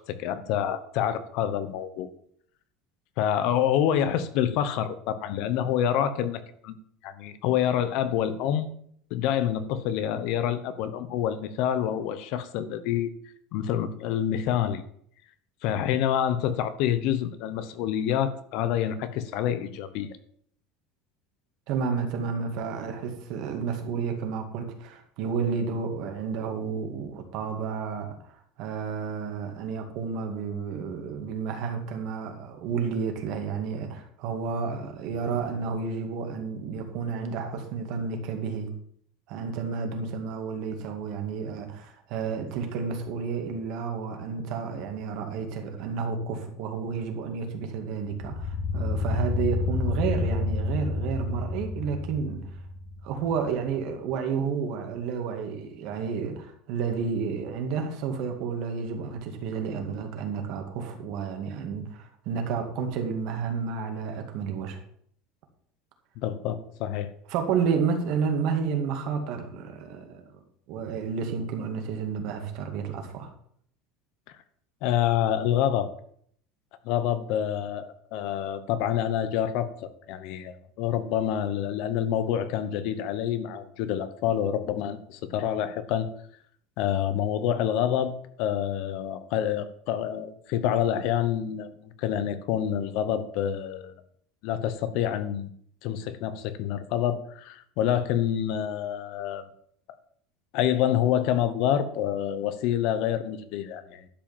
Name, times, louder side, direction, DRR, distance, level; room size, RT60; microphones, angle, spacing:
voice 1, 0.0-2.1 3.2-6.7 7.0-8.7 9.1-13.1 13.5-14.8 15.6-20.2 66.2-67.1 74.8-75.9 76.8-86.1 86.8-88.1 88.4-93.9 94.4-95.5 95.8-99.5 100.5-104.1, left 10 dB, 55° left, 12 dB, 0.9 m, -27 dB
voice 2, 21.7-28.2 28.6-38.7 39.3-52.5 53.0-64.8 67.3-70.2 70.7-73.3, right 5 dB, 50° right, 4 dB, 2.1 m, -31 dB
sound 1, 48.1-53.4, left 3 dB, 30° left, 1.4 m, -30 dB
11.5 x 5.1 x 7.3 m, 0.64 s
cardioid pair, 170°, 0 cm